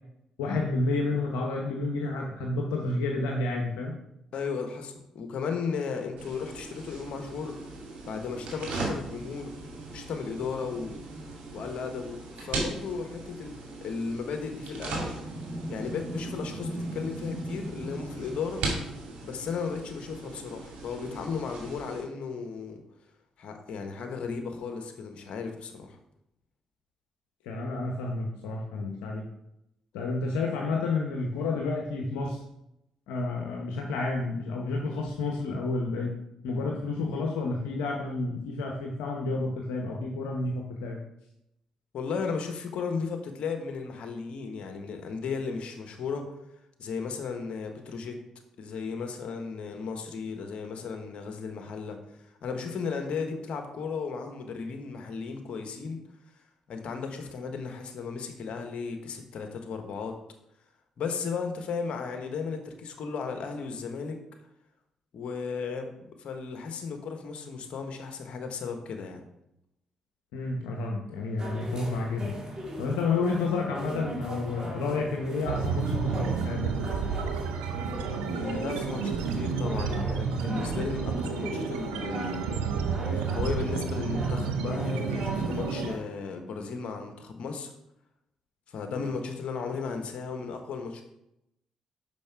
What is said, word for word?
واحد في المية منهم اتعرض عليك مليون جنيه، هت- هتبطل تشجيع للاهلي عادي، فاهم؟ ايوه ده حصل. وكمان آه، انتوا رحتوا اشتريتوا امام عاشور بعد ما اشتمت شتم الجمهور وشتم الاداره و... وقال ادب. فبرضه حته ال- المبادئ دي في الاهلي، يعني بقيت بشوف الاشخاص بتتكلم فيها كتير اللي هم في الاداره، بس انا ما بقتش بشوفها بصراحه. فهو بيتعاملوا مع الجمهور على انه ح- يعني حاجه غريبه خالص كده، مش عارف بصراحه. يعني انا انا فاهمك بصراحه في البتاع دي. طيب انت شايف عامه ان الكوره دلوقتي في مصر، آه بشكل عام بش- او بشكل خاص في مصر الاول، بقت مجرد فلوس وخلاص، ولا في لعبه، في فع- في فعلا رياضه بتتلعب، او في كوره نظيفه بتتلعب؟ والله انا بشوف في كرة نظيفة بتتلعب من المحليين، يعني من الأندية اللي مش مشهورة، زي مثلا بتروجيت، زي مثلا المصري ده، زي مثلا غزل المحلة. انا بشوف ان الأندية دي بتلعب كورة ومعاهم مدربين محليين كويسين. انت عندك شفت عماد النحاس لما مسك الأهلي كسب تلاتات واربعات. بس بقى انت فاهم، يعني دايما التركيز كله على الأهلي والزمالك. و فالحس ان الكورة في مصر مستوى مش احسن حاجة بسبب كده يعني. امم انا فاهمك، يعني انا متفق معاك جدا. طب انت من وجهه نظرك عامه، او رايك ان ايه احسن ماتش تتفرج في حياتك؟ لا في ماتشات كتير طبعا، يعني بالنسبة لي من أكتر الماتشات القوية بالنسبة للمنتخب بقى كان ماتش آه، البرازيل مع منتخب مصر. فده من الماتشات اللي أنا عمري ما هنساها، ومن أقوى الماتشات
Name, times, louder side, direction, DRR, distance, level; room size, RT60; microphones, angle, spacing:
voice 1, 0.4-4.0 27.5-29.2 29.9-32.4 33.1-36.1 36.4-41.0 70.3-72.3 72.8-76.7 88.9-89.1, left 3 dB, 85° left, 0 dB, 0.8 m, -30 dB
voice 2, 4.3-7.7 8.0-9.5 9.9-11.0 11.5-13.5 13.8-15.1 15.7-18.6 19.2-22.8 23.4-26.0 41.9-46.3 46.8-48.2 48.6-56.0 56.7-60.1 61.0-64.2 65.1-69.2 78.3-82.4 83.1-87.7 88.7-91.0, left 5 dB, 65° left, 5 dB, 1.2 m, -35 dB
sound 1, 6.2-22.0, right 2 dB, 70° right, 2.0 m, -38 dB
sound 2, 71.4-86.0, right 1 dB, 35° right, 2.3 m, -38 dB
sound 3, 75.5-85.9, right 5 dB, 90° right, 0.6 m, -31 dB
6.0 x 5.3 x 4.6 m, 0.82 s
hypercardioid pair, 50°, 2 cm